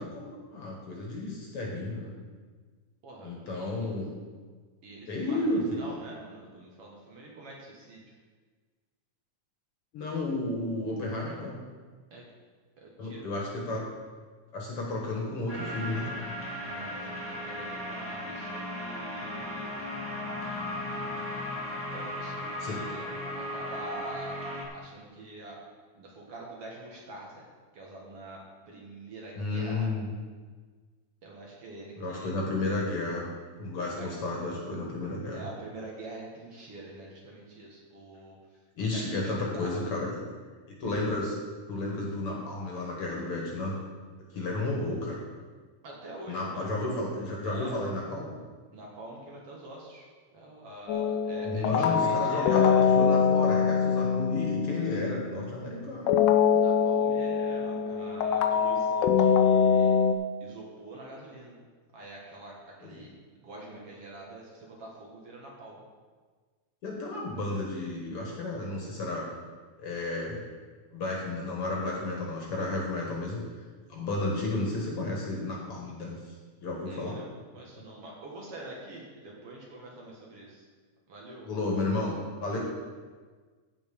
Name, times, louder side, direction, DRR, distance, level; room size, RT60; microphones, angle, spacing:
voice 1, 0.0-2.2 3.2-4.1 5.1-5.9 9.9-11.6 13.0-13.8 14.5-16.1 22.6-22.8 29.4-30.1 32.0-33.3 33.6-35.4 38.8-40.2 40.7-41.4 41.7-43.8 44.3-45.2 46.3-48.3 51.4-56.2 62.8-63.0 66.8-69.3 69.8-70.4 70.9-73.4 73.9-76.4 76.6-77.2 81.4-82.6, left 2 dB, 50° left, -2 dB, 2.3 m, -32 dB
voice 2, 3.0-3.9 4.8-8.1 12.1-12.2 12.8-13.3 16.7-19.8 21.5-21.6 21.9-24.4 24.7-25.6 25.9-27.4 27.7-28.4 28.7-29.9 31.2-32.4 34.0-34.2 35.3-38.4 38.8-39.8 45.8-46.9 47.4-47.8 48.7-52.9 56.5-60.0 60.4-61.6 61.9-65.8 76.9-80.7 81.1-81.5, right 2 dB, 55° right, -2 dB, 2.3 m, -45 dB
sound 1, 15.5-24.7, left 1 dB, 5° right, 1.9 m, -36 dB
music box, 50.9-55.5 56.1-60.1, left 7 dB, 85° left, 2.1 m, -24 dB
15.5 x 5.3 x 5.3 m, 1.5 s
omnidirectional pair, 3.5 m